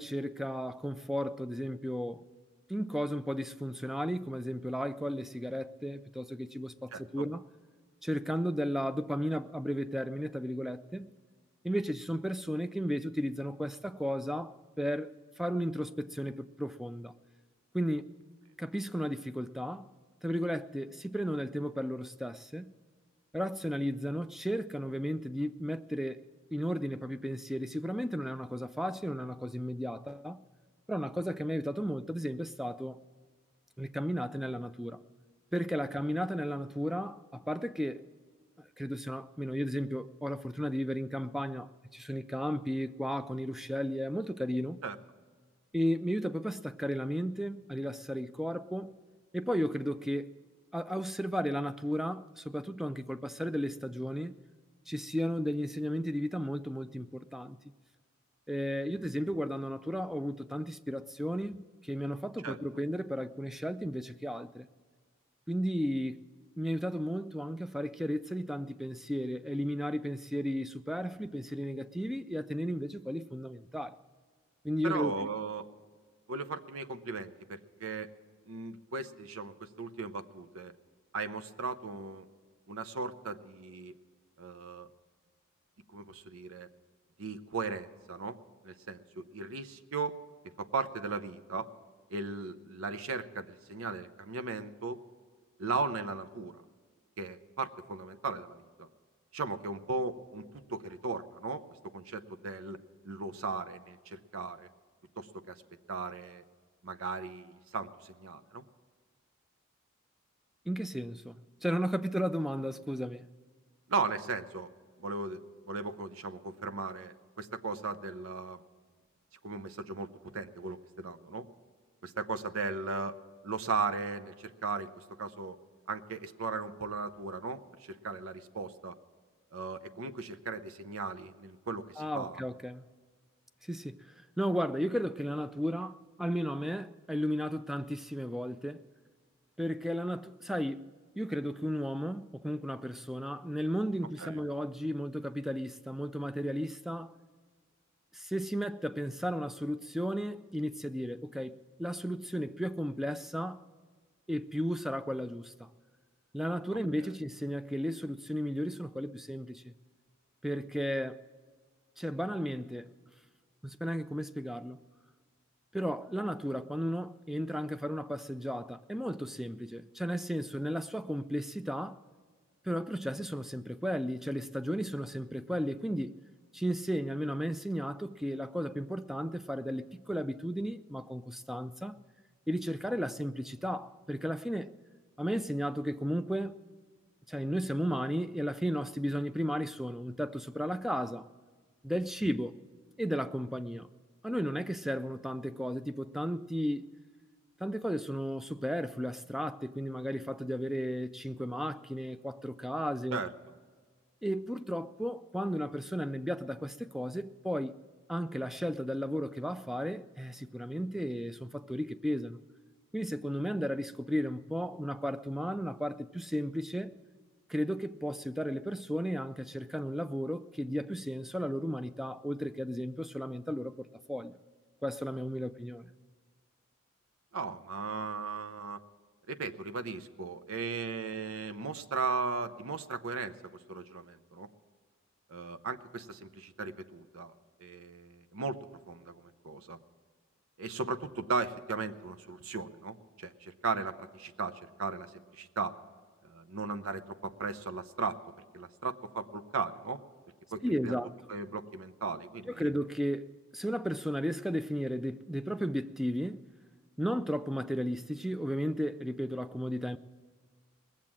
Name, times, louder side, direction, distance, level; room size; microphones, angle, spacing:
voice 1, 0.0-2.2 2.7-7.4 8.0-11.1 11.6-15.1 15.4-17.1 17.7-18.1 18.6-19.9 20.2-22.8 23.3-26.3 26.5-30.4 30.9-33.0 33.8-35.0 35.5-38.0 38.8-44.8 45.7-48.9 49.3-50.3 50.7-54.4 54.9-57.6 58.5-64.7 65.5-66.3 66.6-74.0 74.6-75.1 110.7-111.4 111.6-113.3 132.0-132.9 133.7-134.0 134.4-138.8 139.6-140.9 141.2-147.1 148.1-153.6 154.3-155.7 156.3-159.7 160.4-161.2 162.0-162.9 163.6-164.8 165.7-172.0 172.6-176.2 176.5-182.0 182.5-184.7 185.2-186.6 187.3-191.3 191.8-192.5 193.0-193.9 194.2-197.0 197.6-203.2 204.2-207.7 208.1-212.4 212.9-217.0 217.5-224.4 224.8-225.9 250.6-251.1 252.5-256.4 257.0-260.0, equal, ahead, 0.3 m, -34 dB
voice 2, 74.8-75.6 76.3-78.1 78.5-80.7 81.1-82.2 82.7-83.9 84.4-84.9 85.9-86.7 87.2-88.4 88.6-90.1 90.6-91.7 92.1-95.0 95.6-96.6 97.2-98.9 99.3-101.6 101.9-102.8 103.0-104.7 105.2-105.6 105.9-106.4 106.8-108.6 113.9-114.7 115.0-115.4 115.7-118.6 119.4-121.5 122.0-123.2 123.4-125.6 125.9-129.0 129.5-132.4 144.2-144.4 157.0-157.1 203.1-203.3 227.3-228.8 229.3-233.3 233.7-234.5 235.3-237.3 237.6-239.8 240.6-245.7 246.2-248.2 248.5-250.0 250.5-250.9 251.3-252.7, right 4 dB, 90° right, 0.7 m, -37 dB
19.5 x 7.5 x 7.3 m
head